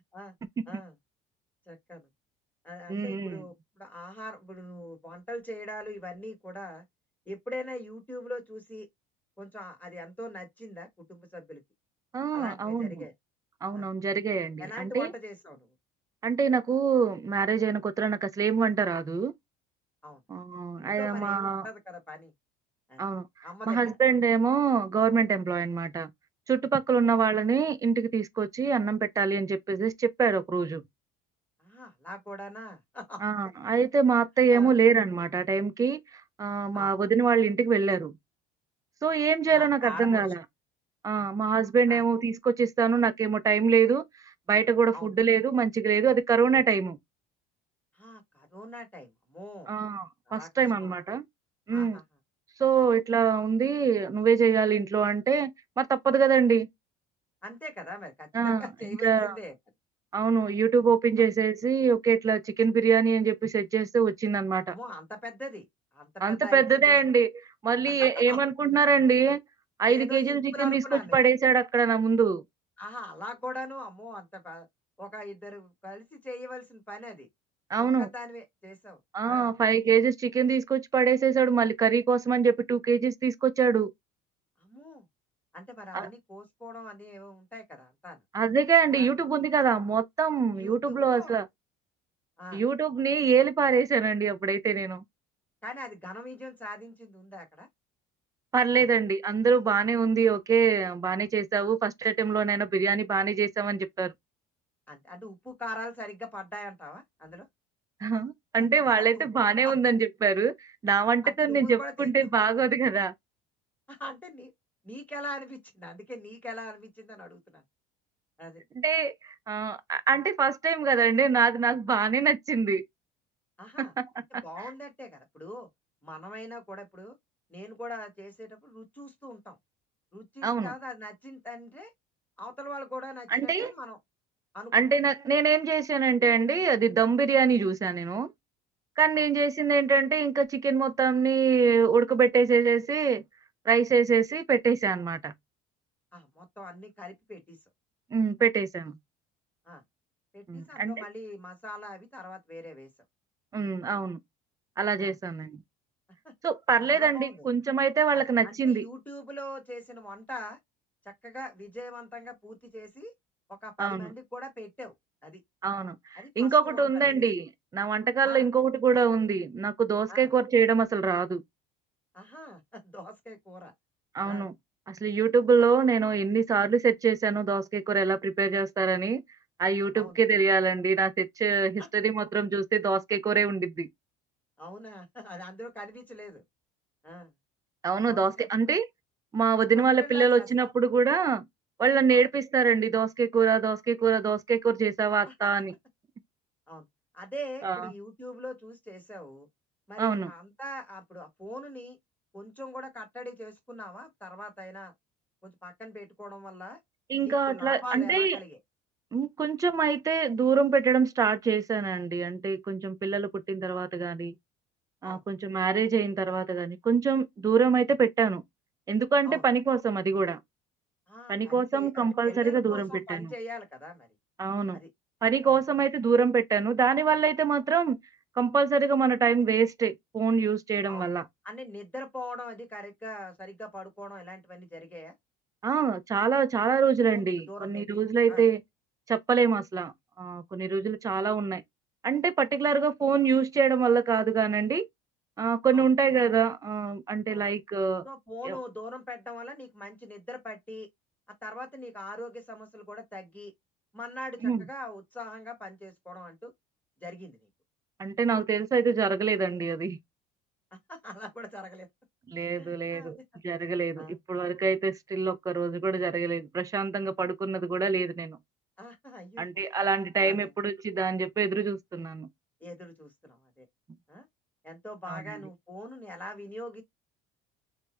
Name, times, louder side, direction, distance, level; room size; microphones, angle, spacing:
voice 1, 1.7-2.1 2.6-6.8 7.3-8.9 9.4-11.6 12.3-13.1 13.7-13.9 14.6-15.7 20.0-20.2 20.7-22.3 22.9-23.0 23.4-24.0 31.6-33.2 34.5-34.8 36.7-36.9 39.5-40.3 41.1-41.2 41.9-42.0 44.9-45.1 47.9-49.7 50.3-50.5 50.8-50.9 51.7-52.0 52.8-52.9 57.4-59.5 61.2-61.3 64.7-65.7 65.9-67.0 67.9-68.4 69.9-71.3 72.8-74.7 75.0-77.3 77.8-79.5 84.6-85.0 85.5-88.2 89.0-89.1 90.5-91.3 92.4-92.6 95.6-97.7 98.7-98.9 104.9-107.5 108.6-108.7 109.0-109.3 109.6-109.8 111.2-112.1 113.9-114.5 114.8-117.6 118.4-118.6 123.6-123.9 124.3-125.7 126.0-127.1 127.5-129.6 130.1-131.9 132.4-134.0 134.5-134.9 139.1-139.2 146.1-147.6 149.6-149.8 150.3-152.9 155.0-155.1 156.2-156.3 156.8-157.5 158.1-160.6 161.0-163.1 163.5-164.9 165.2-165.4 166.2-167.2 168.2-168.5 170.1-170.3 172.1-173.7 174.2-174.5 179.9-180.2 181.8-181.9 184.6-186.4 187.0-187.3 188.1-188.5 189.8-190.7 192.1-192.2 195.2-195.5 196.7-196.8 197.1-199.5 199.9-202.0 202.3-204.9 205.4-206.8 207.2-208.6 215.0-215.2 219.2-219.4 221.1-224.1 224.7-224.9 225.4-225.6 230.9-231.1 231.4-235.1 237.0-237.8 238.3-238.5 245.7-245.9 247.3-247.5 248.0-250.9 251.4-253.5 253.9-256.5 257.0-257.5 260.9-261.9 262.6-263.2 264.0-264.2 268.8-269.5 269.9-270.5 272.6-273.7 274.1-274.3 274.6-276.8, left 1 dB, 10° left, 1.2 m, -42 dB
voice 2, 2.9-3.4 12.1-12.9 13.6-15.1 16.2-19.3 20.3-21.7 23.0-23.3 23.7-26.1 26.5-30.8 33.2-36.0 36.4-38.1 39.0-40.4 41.0-44.0 44.5-47.0 49.7-51.2 51.7-52.0 52.6-55.5 55.8-56.7 58.3-58.6 59.0-59.4 60.1-64.7 66.2-67.3 67.6-69.4 69.8-70.8 71.1-72.4 77.7-78.1 79.1-83.9 85.9-86.1 88.3-91.5 92.5-95.0 98.5-104.1 108.0-113.1 118.8-119.1 119.5-122.8 123.8-124.1 124.3-124.4 130.4-130.7 133.3-133.7 134.7-138.3 139.0-143.2 143.7-145.3 148.1-148.9 150.5-151.0 153.5-154.2 154.8-155.6 156.4-158.8 163.8-164.1 165.6-167.4 167.7-171.4 174.1-174.5 174.9-179.2 179.6-183.9 187.8-188.9 189.3-191.4 191.8-195.7 197.6-197.9 200.0-200.3 207.1-208.4 209.1-214.3 215.0-218.4 218.9-220.4 221.3-223.3 224.4-224.8 225.2-228.0 228.4-231.2 235.6-238.6 239.1-239.9 240.2-241.6 242.0-244.9 245.4-248.0 248.4-248.6 254.4-254.6 258.0-260.0 262.3-263.2 263.4-268.4 269.4-272.3 275.1-275.2, right 6 dB, 20° right, 0.4 m, -25 dB
3.3 x 2.1 x 2.9 m
cardioid pair, 115°, 19 cm